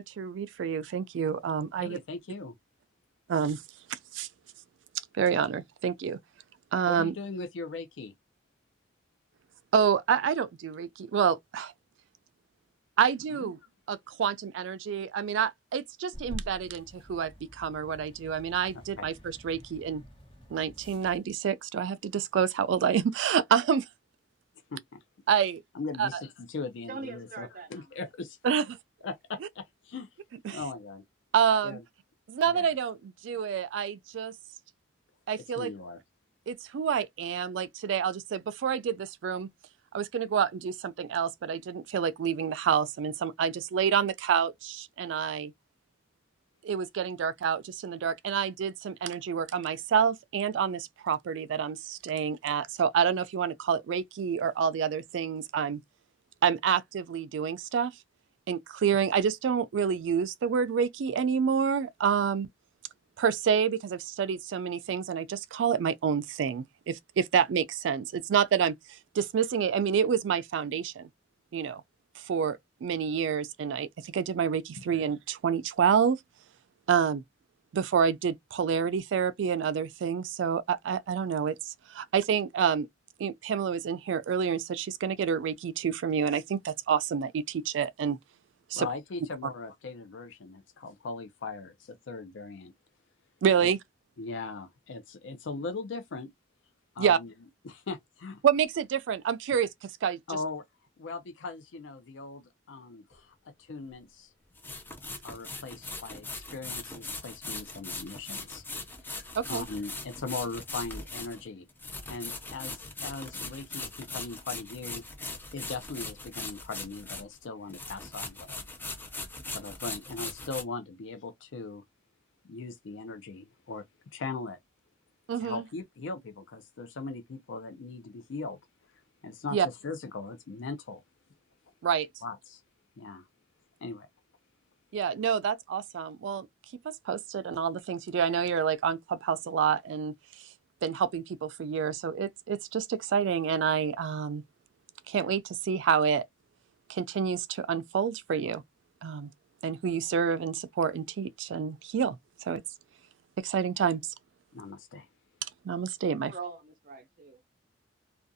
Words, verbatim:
to read for you. Thank you. Um, I would, thank you. Um, very honored. Thank you. Um, what are you doing with your Reiki? Oh, I, I don't do Reiki. Well, I do a quantum energy. I mean, I, it's just embedded into who I've become or what I do. I mean, I did my first Reiki in nineteen ninety-six. Do I have to disclose how old I am? Um, I, I'm going to be uh, sixty-two at the end of the year. So oh my God. Um, yeah. It's not yeah. that I don't do it. I just, I it's feel like it's who I am. Like today, I'll just say, before I did this room, I was going to go out and do something else, but I didn't feel like leaving the house. I mean, some, I just laid on the couch and I, it was getting dark out, just in the dark. And I did some energy work on myself and on this property that I'm staying at. So I don't know if you want to call it Reiki or all the other things. I'm, I'm actively doing stuff and clearing. I just don't really use the word Reiki anymore, um, per se, because I've studied so many things and I just call it my own thing. If, if that makes sense. It's not that I'm dismissing it. I mean, it was my foundation, you know, for many years. And I, I think I did my Reiki three in twenty twelve. Um, before I did polarity therapy and other things. So I, I, I don't know. It's, I think, um, you know, Pamela was in here earlier and said she's going to get her Reiki two from you. And I think that's awesome that you teach it. And so well, I teach a more updated version. It's called Holy Fire. It's the third variant. Really? Yeah. It's, it's a little different. Yeah. Um, what makes it different? I'm curious because guys just. Oh, well, because, you know, the old, um, attunements are replaced by experiences, placements, and emissions. Okay. Um, it's a more refined energy. And as as Reiki is becoming part of you, it definitely is becoming part of me, but I still want to pass on what, what I've learned. And I still want to be able to use the energy or channel it mm-hmm. to help heal people, because there's so many people that need to be healed. And it's not yes. just physical, it's mental. Right. Lots. Yeah. Anyway. Yeah, no, that's awesome. Well, keep us posted on all the things you do. I know you're like on Clubhouse a lot and been helping people for years. So it's it's just exciting. And I um, can't wait to see how it continues to unfold for you um, and who you serve and support and teach and heal. So it's exciting times. Namaste. Namaste, my friend.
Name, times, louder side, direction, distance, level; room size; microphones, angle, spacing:
voice 1, 0.0-2.0 3.3-3.6 3.9-4.3 5.2-6.2 6.7-7.1 9.7-11.7 13.0-13.6 13.9-20.0 20.5-23.9 25.3-25.6 26.0-26.2 28.4-28.6 30.4-30.6 31.3-31.8 32.3-34.3 35.3-35.7 36.5-39.5 39.9-45.5 46.6-55.8 56.4-57.9 58.5-62.5 63.2-68.7 69.2-71.1 71.5-71.8 72.2-76.2 76.9-77.2 77.7-82.9 83.2-88.2 88.7-88.9 93.4-93.8 97.0-97.2 98.4-100.2 109.4-109.7 125.3-125.6 129.5-129.7 131.8-132.1 134.9-136.5 136.8-140.1 140.8-144.4 145.1-146.2 146.9-148.6 149.0-149.3 149.6-152.2 152.4-152.6 153.4-154.0 155.6-156.3, right 7 dB, 80° right, 0.3 m, -28 dB
voice 2, 1.8-2.5 6.9-8.1 13.3-13.5 19.0-19.1 24.7-25.0 25.7-28.4 29.0-30.1 30.5-31.0 31.6-31.8 32.4-32.7 35.5-36.0 88.7-92.7 94.2-96.3 97.0-97.3 97.6-98.4 100.3-100.6 101.0-104.3 105.2-108.6 109.0-111.7 112.1-115.0 115.5-118.6 119.5-121.8 122.4-123.8 124.1-124.6 125.4-128.6 129.2-131.0 132.2-132.6 133.0-133.2 133.8-134.1 154.5-155.1, left 3 dB, 90° left, 0.5 m, -39 dB
sound 1, 16.1-21.2, equal, 30° left, 1.0 m, -46 dB
voice 3, 26.9-27.9 156.3-157.4, right 4 dB, 50° right, 0.6 m, -42 dB
sound 2, 103.1-103.2 104.6-117.4 117.7-120.6, left 2 dB, 10° left, 0.5 m, -40 dB
2.5 x 2.3 x 2.6 m
head